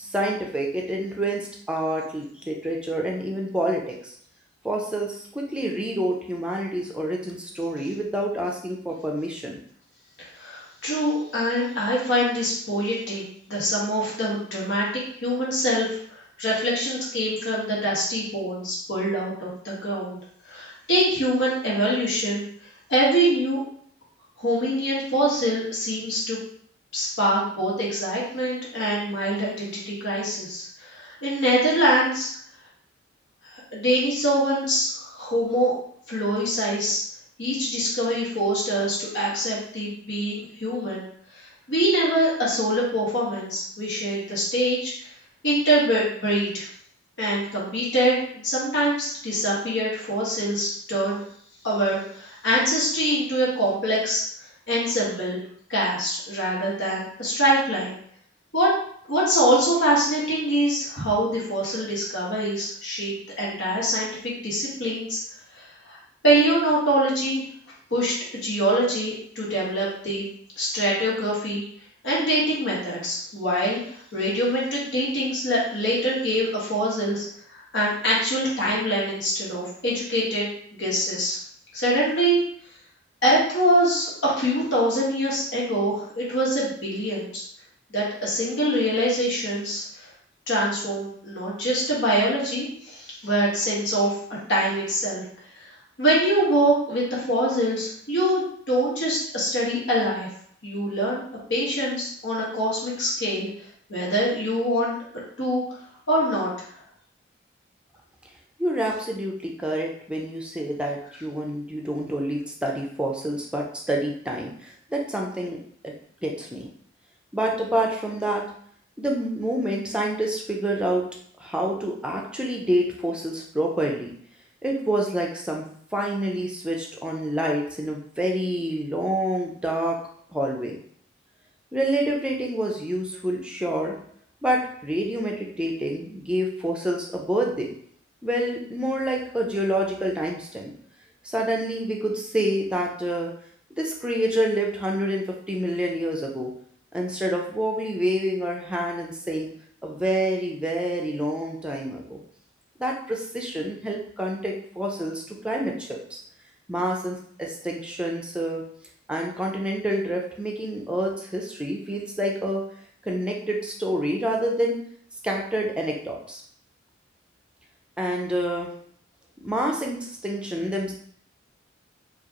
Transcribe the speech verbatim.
scientific, it influenced art, literature, and even politics. Fossils quickly rewrote humanity's origin story without asking for permission. True, and I find this poetic. The some of the dramatic human self reflections came from the dusty bones pulled out of the ground. Take human evolution. Every new hominian fossil seems to spark both excitement and mild identity crisis. In Netherlands, Denisovan's Homo floicis, each discovery forced us to accept the being human. We never a solo performance, we shared the stage, interbreed, and competed, sometimes disappeared fossils turned our ancestry into a complex ensemble cast rather than a straight line. What What's also fascinating is how the fossil discoveries shaped the entire scientific disciplines. Paleontology pushed geology to develop the stratigraphy and dating methods, while radiometric dating later gave a fossils an actual timeline instead of educated guesses. Suddenly, Earth was a few thousand years ago, it was a billions. That a single realizations transform not just a biology but sense of a time itself. When you work with the fossils, you don't just study a life, you learn a patience on a cosmic scale, whether you want to or not. You're absolutely correct when you say that you want, you don't only study fossils but study time. That's something that gets me. But apart from that, the moment scientists figured out how to actually date fossils properly, it was like some finally switched on lights in a very long, dark hallway. Relative dating was useful, sure, but radiometric dating gave fossils a birthday. Well, more like a geological timestamp. Suddenly, we could say that uh, this creature lived one hundred fifty million years ago, instead of vaguely waving our hand and saying a very, very long time ago. That precision helped connect fossils to climate shifts, mass extinctions, uh, and continental drift, making Earth's history feels like a connected story rather than scattered anecdotes. And uh, mass extinction them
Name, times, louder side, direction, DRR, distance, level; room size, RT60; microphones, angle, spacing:
voice 1, 0.0-4.1 4.6-9.6 108.6-115.6 115.8-115.9 116.2-116.7 117.3-118.4 119.0-121.0 121.4-124.1 124.6-125.6 125.9-130.0 130.3-130.8 131.7-133.9 134.4-137.7 138.2-140.7 141.2-143.3 143.7-146.5 146.9-149.5 149.8-152.2 152.8-156.2 156.7-158.6 159.1-162.6 163.0-164.8 165.2-166.4 168.0-168.7 169.4-170.9, right 1 dB, 5° right, -1 dB, 0.5 m, -27 dB
voice 2, 10.4-13.2 13.5-14.9 15.2-16.0 16.4-20.2 20.5-22.4 22.9-23.6 24.4-26.4 26.9-32.3 33.4-35.7 36.1-37.0 37.4-41.0 41.3-45.1 45.4-46.7 47.2-51.2 51.6-54.2 54.7-55.4 55.7-57.9 58.5-58.7 59.1-65.2 65.5-67.4 67.9-68.1 68.4-70.2 70.6-71.6 72.0-77.2 77.7-80.5 80.8-81.4 81.7-82.4 83.2-87.4 87.9-90.1 90.5-94.1 94.5-95.2 96.0-100.3 100.6-101.2 101.5-103.5 103.9-105.0 105.4-105.6 106.1-106.5, right 1 dB, 75° left, -5 dB, 1.6 m, -24 dB
4.7 x 2.5 x 3.0 m, 0.62 s
head